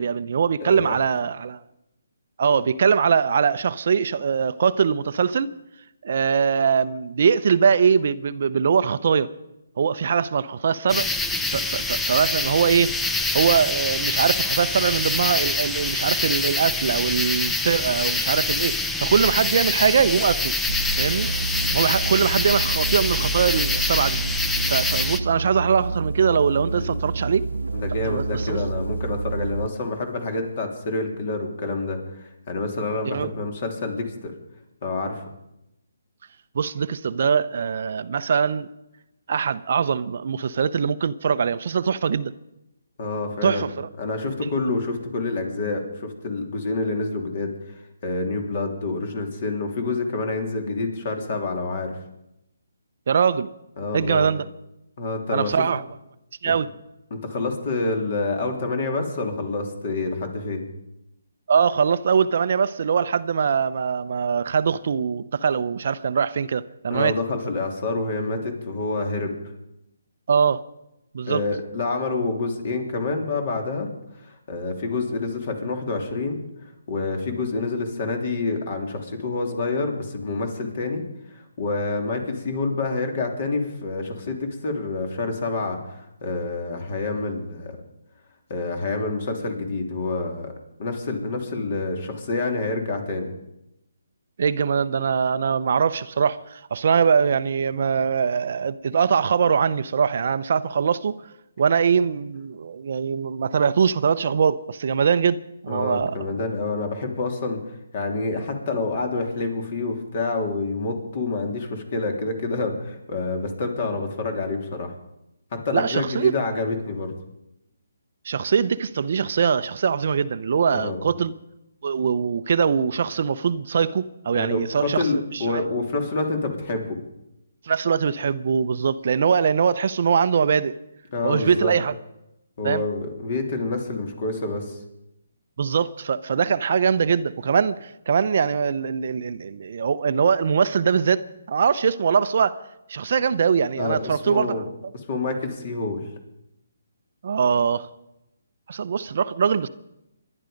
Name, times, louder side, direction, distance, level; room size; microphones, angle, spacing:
voice 1, 0.0-1.6 2.4-5.5 6.0-9.3 9.8-11.1 11.5-12.9 13.3-20.5 21.0-21.3 21.7-24.2 24.7-27.5 28.1-28.6 33.0-33.3 36.5-38.7 39.3-42.3 43.4-43.9 53.1-53.5 53.9-54.4 55.3-55.8 56.4-56.7 61.5-67.2 70.3-70.6 71.1-71.4 94.4-101.1 101.6-106.1 115.7-116.3 118.3-121.3 121.8-125.6 127.7-130.8 131.2-131.9 132.6-132.8 135.6-142.6 142.9-144.7 147.2-147.9 148.7-149.7, right 6 dB, 55° right, 0.6 m, -22 dB
voice 2, 0.6-0.9 26.7-27.0 27.7-34.3 34.8-35.3 43.0-43.6 44.0-47.5 48.0-52.0 53.8-54.3 55.0-55.6 57.1-60.6 66.9-69.3 71.3-73.9 74.2-76.4 76.9-81.0 81.3-87.7 88.5-90.5 90.8-93.3 105.7-114.9 115.5-117.1 120.7-121.0 124.3-127.0 131.1-131.7 132.6-134.8 143.8-144.7 144.9-146.0, left 3 dB, 45° left, 3.3 m, -27 dB
sound 1, 10.9-25.2, left 2 dB, 5° left, 0.7 m, -25 dB
sound 2, 20.7-29.8, right 3 dB, 90° right, 0.7 m, -29 dB
25.0 x 11.0 x 5.2 m
hypercardioid pair, 155°, 0 cm